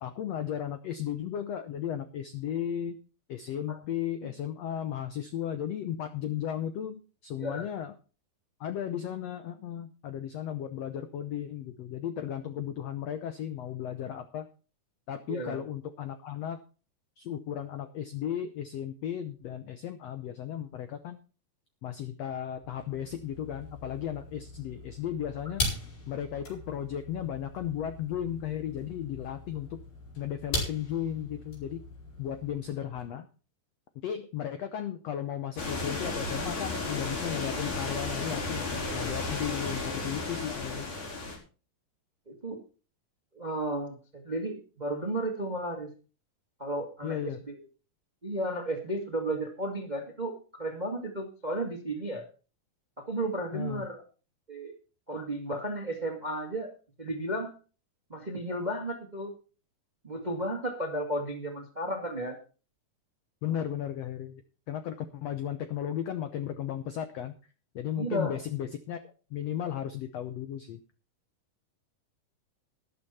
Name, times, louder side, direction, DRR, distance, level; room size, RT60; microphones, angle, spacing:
voice 1, 0.0-3.0 3.3-7.9 8.6-14.4 15.1-16.6 17.2-21.2 21.8-25.6 26.1-29.8 30.2-31.8 32.2-33.3 34.0-40.9 47.0-47.4 53.5-53.9 63.4-67.3 67.7-69.0 69.3-70.8, left 10 dB, 90° left, 9 dB, 1.4 m, -35 dB
voice 2, 15.3-15.6 25.4-25.5 40.5-40.6 42.3-42.6 43.3-45.9 46.6-47.6 48.2-52.2 53.0-54.0 54.5-54.7 55.1-56.7 57.0-57.5 58.1-59.3 60.0-62.4 67.9-68.4, right 1 dB, 30° right, 3 dB, 0.8 m, -33 dB
sound 1, 22.6-33.1, left 2 dB, 75° left, 6.2 m, -40 dB
sound 2, 35.6-41.4, left 3 dB, 55° left, 5.6 m, -33 dB
13.0 x 11.5 x 4.2 m, 0.35 s
omnidirectional pair, 4.2 m